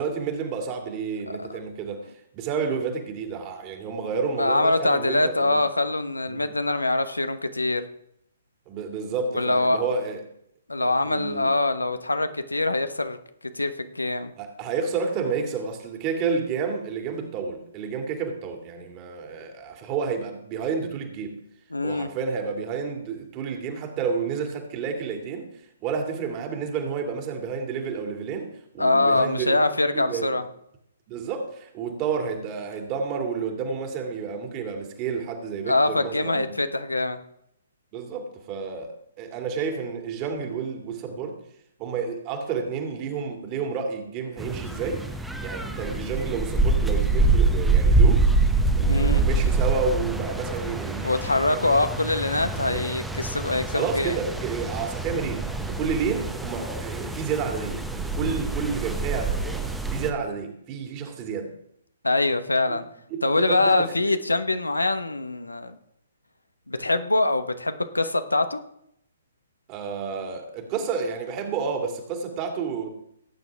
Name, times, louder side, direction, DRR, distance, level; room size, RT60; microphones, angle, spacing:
voice 1, 0.0-5.6 6.3-6.5 8.7-10.2 10.8-11.5 14.4-21.4 21.8-25.5 25.8-28.5 28.7-29.6 29.9-30.4 31.1-36.6 37.9-41.4 41.8-45.0 45.4-48.3 48.7-51.7 52.5-52.8 53.3-53.4 53.7-61.5 62.7-62.8 63.1-64.2 69.7-72.9, right 5 dB, 25° right, 4 dB, 2.3 m, -30 dB
voice 2, 4.4-7.9 9.3-9.8 10.7-13.2 13.4-14.3 21.7-22.1 28.8-30.4 35.7-37.2 48.9-49.2 51.0-54.1 62.0-62.8 63.2-65.8 66.7-68.6, left 2 dB, 80° left, 10 dB, 1.1 m, -24 dB
sound 1, 44.4-60.1, right 3 dB, 5° right, 1.0 m, -25 dB
18.5 x 9.2 x 3.5 m, 0.75 s
figure-of-eight pair, 125°, 0 cm